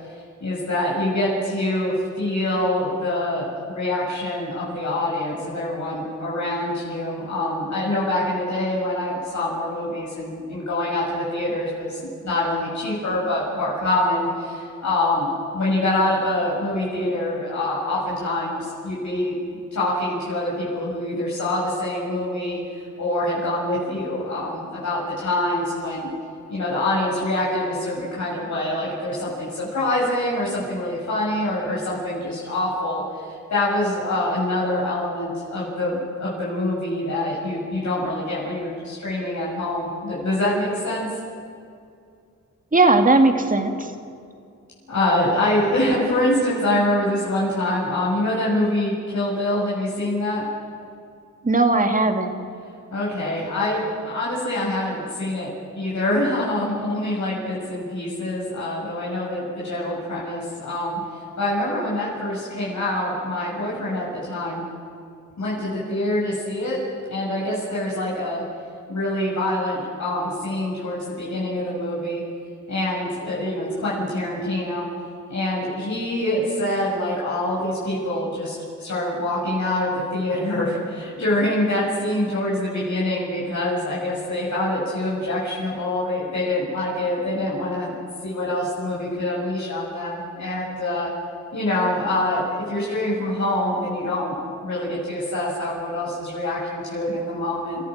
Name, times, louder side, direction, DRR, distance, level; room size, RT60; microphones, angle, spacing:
voice 1, 0.4-19.4 19.7-22.6 23.0-26.1 26.5-41.1 44.9-50.4 52.9-61.0 61.4-64.6 65.4-66.8 67.1-68.4 68.9-72.2 72.7-74.8 75.3-91.1 91.5-97.8, left 1 dB, 65° left, -7 dB, 6.9 m, -25 dB
voice 2, 42.7-43.9 51.4-52.3, right 2 dB, 25° right, 5 dB, 2.3 m, -17 dB
29.5 x 13.5 x 7.5 m, 2.3 s
cardioid pair, 70°, 31 cm